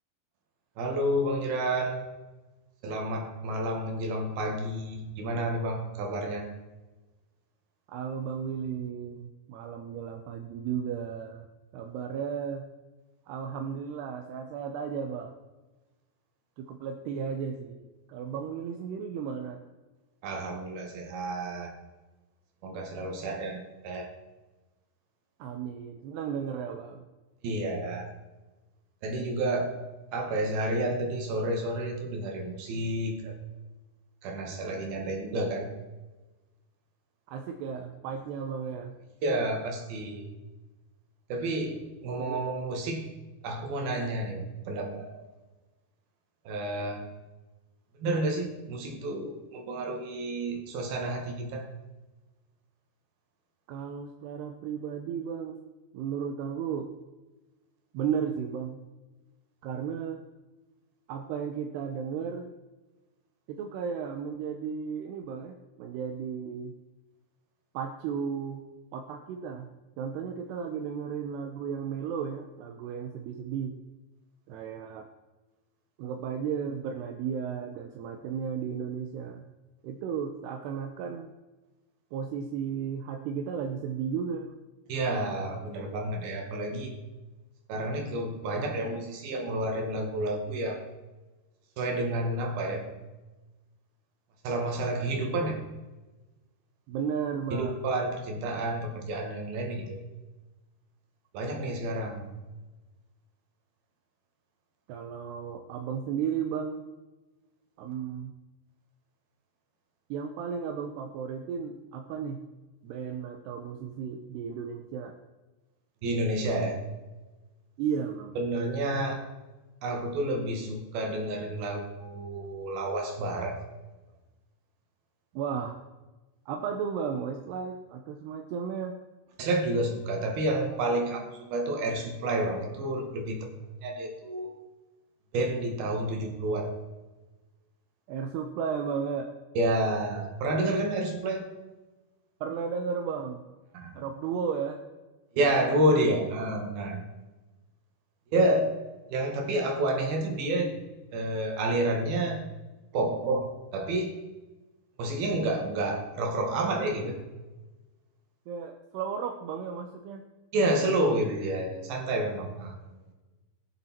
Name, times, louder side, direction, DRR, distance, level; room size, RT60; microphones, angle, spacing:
voice 1, 0.8-2.0 2.8-6.5 20.2-21.7 22.6-24.1 27.4-28.1 29.0-29.8 30.1-33.3 34.2-35.7 39.2-40.3 41.3-43.1 43.4-45.2 46.5-47.1 48.0-51.7 84.9-86.9 87.7-90.8 91.8-92.9 94.4-95.6 97.5-100.0 101.3-102.4 116.0-116.8 118.4-119.2 119.8-123.6 129.4-133.5 133.8-134.5 135.3-136.7 139.6-141.4 143.7-143.9 145.4-147.0 148.3-148.7 149.1-150.8 151.1-152.4 152.9-154.2 155.0-157.2 160.5-162.8, right 1 dB, 65° right, 3 dB, 3.8 m, -30 dB
voice 2, 7.9-11.5 11.7-12.7 13.3-15.4 16.6-19.6 25.4-27.1 37.3-38.9 42.3-42.4 53.7-55.6 55.9-56.9 57.9-58.8 59.6-60.2 61.1-62.5 63.5-66.7 67.7-68.6 68.9-69.7 70.0-73.8 74.5-75.1 76.0-79.5 79.8-81.3 82.1-84.5 96.9-97.9 104.9-106.8 107.8-108.3 110.1-112.4 112.8-115.1 117.8-118.4 125.3-125.8 126.5-129.0 138.1-139.3 142.4-143.4 143.9-144.8 158.5-160.2, right 7 dB, 80° right, 5 dB, 2.9 m, -34 dB
21.0 x 7.4 x 4.4 m, 1.2 s
omnidirectional pair, 4.9 m